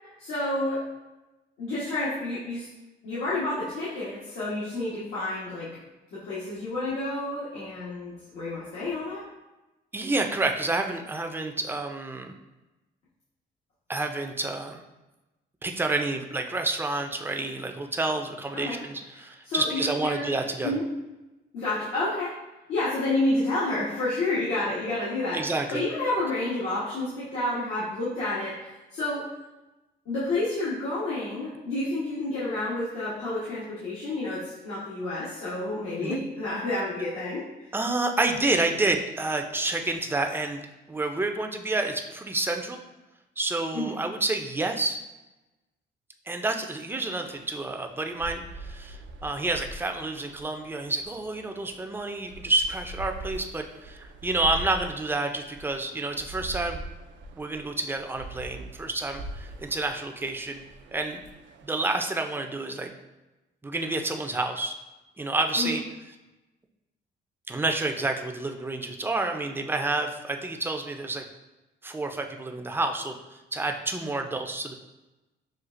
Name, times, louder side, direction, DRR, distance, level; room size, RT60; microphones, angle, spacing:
voice 1, 0.2-0.8 1.6-2.7 3.0-5.7 6.1-9.2 18.5-18.7 19.4-20.3 20.6-20.8 21.5-22.3 22.7-25.4 25.7-29.2 30.0-37.4 43.7-43.9 65.5-65.8, left 2 dB, 85° left, -11 dB, 1.3 m, -29 dB
voice 2, 9.9-12.3 13.9-14.8 15.6-20.7 25.3-25.8 36.0-36.2 37.7-40.6 40.9-42.8 43.4-45.0 46.3-56.8 57.3-60.6 60.9-61.2 61.6-62.9 63.6-64.8 65.2-65.8 67.5-71.2 71.8-73.1 73.5-74.7, right 2 dB, 10° right, 4 dB, 0.4 m, -29 dB
sound 1, 47.2-61.8, right 1 dB, 70° right, 0.4 m, -43 dB
6.3 x 2.4 x 2.5 m, 1.0 s
cardioid pair, 90°, 20 cm